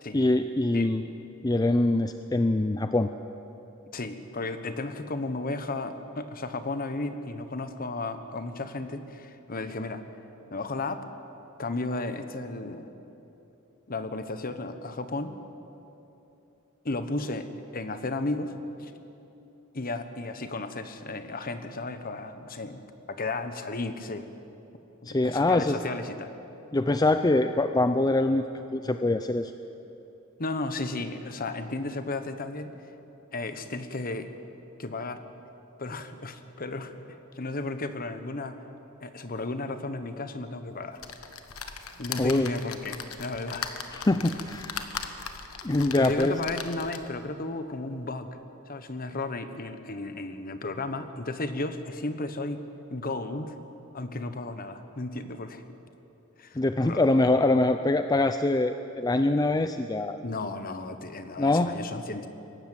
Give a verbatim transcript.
Sí. Y y y él en es en Japón. Sí, porque el tema es que como me voy a Ja o sea, Japón a vivir y no conozco a a mucha gente, pues dije: "Mira, me bajo la app, cambio, eh, este el la localización a a Japón". Lo puse en hacer amigos y a y así conoces, eh, a gente, ¿sabes? Para, no sé, para quedar, salir, qué sé Sí, yo, ah, redes eso sociales y tal. yo pensaba que Ba Bumble era el único que se podía hacer eso. No, no, sí, sí, o sea, en Tinder se puede hacer también, eh, si tienes que que pagar, pero pero no sé por qué, pero en alguna eh, por alguna razón en mi caso no tengo que pagar. No tengo ni Uy. idea por qué, la verdad. Yo Ya, creo que pues. pagué una vez, pero creo que hubo como un bug, ¿sabes? Un error en en en en el programa. Entonces yo siempre soy gold, aunque no pago nada. No entiendo por qué. De pronto, a lo Pero mejor a lo mejor pega pagaste el año una vez y ya No, no, tie no, esos ¿No? años son cien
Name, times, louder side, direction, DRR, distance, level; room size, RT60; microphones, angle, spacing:
voice 1, 0.1-1.1 1.4-3.1 25.1-25.8 26.7-28.4 28.7-29.5 42.2-42.5 43.9-44.8 45.6-46.3 56.6-60.2 61.4-61.7, left 2 dB, 20° left, 9 dB, 0.5 m, -24 dB
voice 2, 3.9-10.0 10.5-11.1 11.6-12.9 13.9-15.4 16.8-17.5 17.7-18.9 19.7-22.8 23.1-24.3 25.0-26.3 30.4-32.8 33.3-34.3 34.8-35.2 35.8-36.9 37.3-38.6 39.0-41.0 42.0-43.7 46.0-48.4 48.7-52.6 52.9-53.6 53.9-55.6 56.4-57.0 60.2-62.3, left 2 dB, 45° left, 9 dB, 1.2 m, -34 dB
sound 1, 41.0-47.2 47.8-47.9 48.1-48.2, left 6 dB, 90° left, 1.4 m, -39 dB
23.0 x 13.0 x 9.2 m, 3.0 s
head